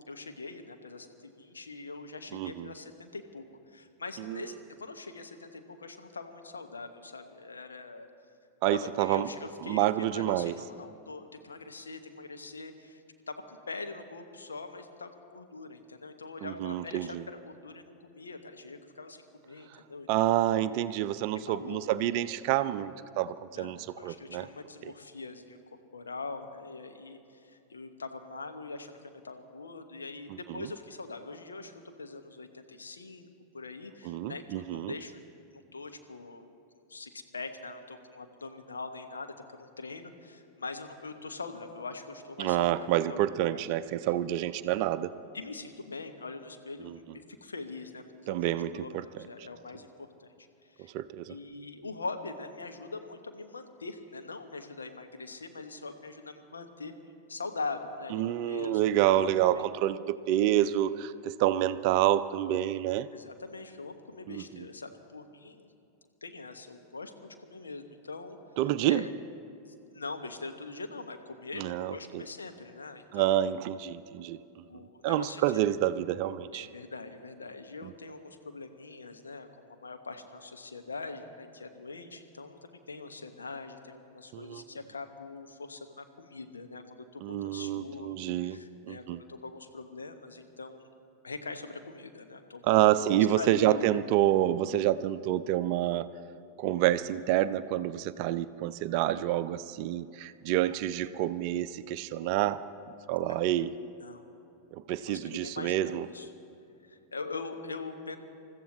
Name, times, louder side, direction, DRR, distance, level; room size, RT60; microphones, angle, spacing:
voice 1, 0.1-8.1 8.7-20.3 21.3-21.8 23.5-35.2 35.5-36.5 36.9-43.2 43.5-43.6 45.3-50.9 51.3-56.9 57.3-59.7 63.1-65.7 66.2-68.4 68.9-69.1 69.6-73.4 74.7-75.6 76.5-89.0 89.3-90.8 91.2-93.9 95.0-95.1 103.3-103.4 104.0-104.2 105.1-106.3 106.8-108.2, left 3 dB, 75° left, 6 dB, 1.1 m, -43 dB
voice 2, 2.3-2.7 4.2-4.5 8.6-9.3 9.6-10.5 16.4-17.2 20.1-24.5 24.8-24.9 30.5-30.7 34.0-34.9 42.4-45.1 46.8-47.0 48.3-49.2 50.9-51.3 58.1-63.1 64.3-64.4 68.6-69.1 71.6-72.2 73.1-74.4 75.0-76.7 77.8-77.9 84.3-84.6 87.2-88.6 88.9-89.2 92.7-96.1 96.6-102.7 103.1-103.7 104.7-106.1, right 12 dB, 45° right, 14 dB, 0.5 m, -28 dB
28.5 x 14.5 x 3.2 m, 2.6 s
figure-of-eight pair, 90°, 0 cm